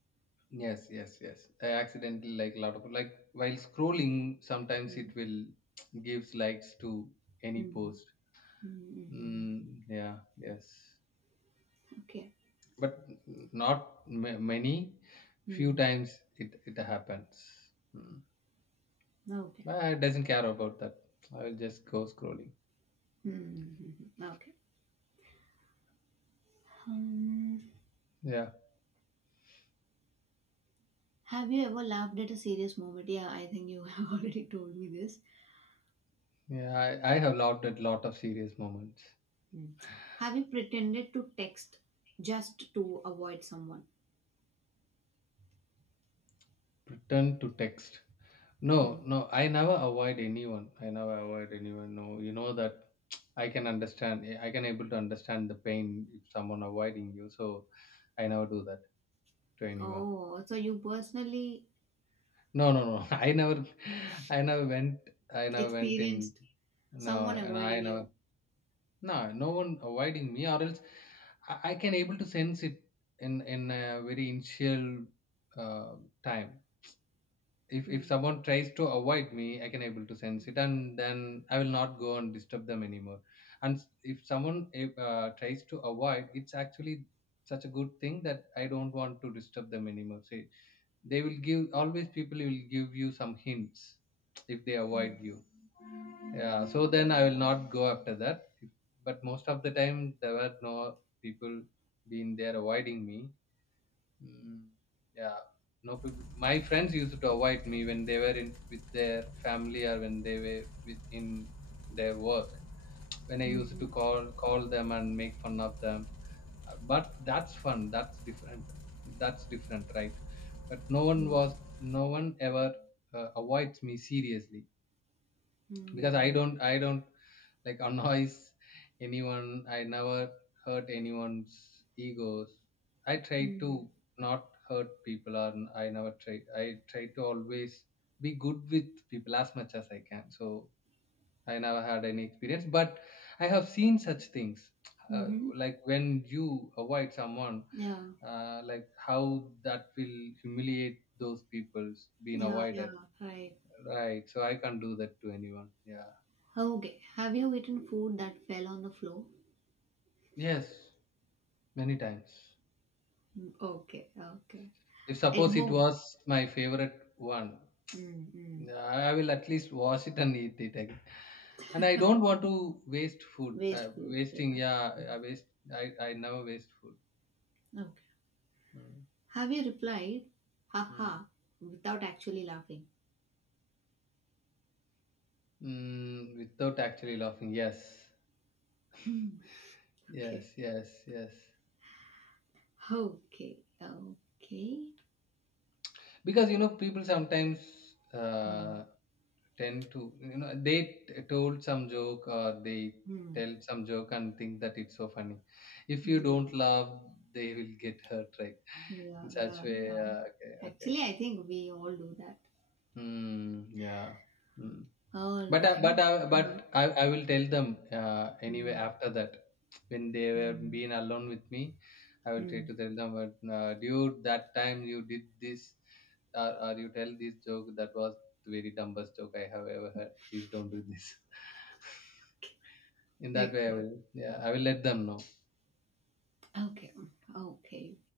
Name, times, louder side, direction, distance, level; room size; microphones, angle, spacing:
voice 1, 0.5-5.5 5.9-7.1 7.4-8.0 8.4-8.5 9.1-10.9 12.8-17.6 17.9-18.2 19.6-21.0 21.3-22.5 28.2-28.5 29.5-29.6 36.5-39.1 39.8-40.2 46.9-48.0 48.3-52.8 53.1-58.8 59.6-60.0 62.5-65.0 65.3-66.3 66.9-68.0 69.0-72.8 73.2-75.1 75.6-76.6 76.8-76.9 77.7-87.0 87.5-90.6 91.0-93.9 94.5-95.4 95.8-98.5 99.1-100.9 101.2-101.6 102.1-103.3 104.2-104.7 105.2-105.5 105.8-108.6 108.9-111.5 111.9-112.6 113.1-116.1 116.7-118.6 119.0-124.6 125.9-131.7 132.0-132.5 133.0-133.9 134.2-137.8 138.2-140.6 141.5-144.7 145.0-147.9 148.2-152.9 153.7-156.1 160.4-160.9 161.8-162.5 165.1-167.6 167.9-168.0 168.6-176.9 178.7-179.0 185.6-188.1 188.9-189.1 190.1-191.4 195.9-198.8 199.6-203.0 203.4-209.0 209.3-210.9 213.0-214.2 214.6-214.9 215.5-219.4 219.9-226.0 226.3-228.2 228.5-232.2 232.6-232.7 233.2-235.3, left 4 dB, 30° left, 0.6 m, -34 dB
voice 2, 7.6-8.0 8.6-9.5 11.9-12.3 15.5-15.8 19.3-19.7 23.2-24.5 25.2-25.4 26.7-27.7 31.3-35.8 39.5-41.7 42.2-43.8 48.8-49.0 59.8-61.6 64.1-64.3 65.6-66.3 67.0-68.1 77.9-78.2 80.4-80.5 94.9-95.2 113.4-113.9 121.1-121.4 125.7-126.4 133.4-133.8 145.1-145.5 147.7-148.2 152.3-153.6 156.5-159.4 160.4-160.5 163.3-165.8 167.9-168.7 171.5-171.9 173.5-174.4 175.0-175.1 177.7-177.9 179.3-180.3 180.7-181.3 181.6-182.9 189.1-189.8 190.2-190.4 191.8-192.4 192.8-194.9 198.4-198.8 203.1-203.5 206.0-206.3 208.9-210.2 210.6-212.4 213.8-214.2 215.1-216.0 216.3-216.6 218.5-218.8 220.3-220.8 222.4-222.7 230.2-230.6 232.2-232.5 233.3-233.8 236.5-238.0, right 5 dB, 25° right, 0.4 m, -39 dB
sound 1, 105.9-122.0, right 1 dB, 55° left, 1.1 m, -47 dB
2.3 x 2.2 x 2.4 m
cardioid pair, 90°, 30 cm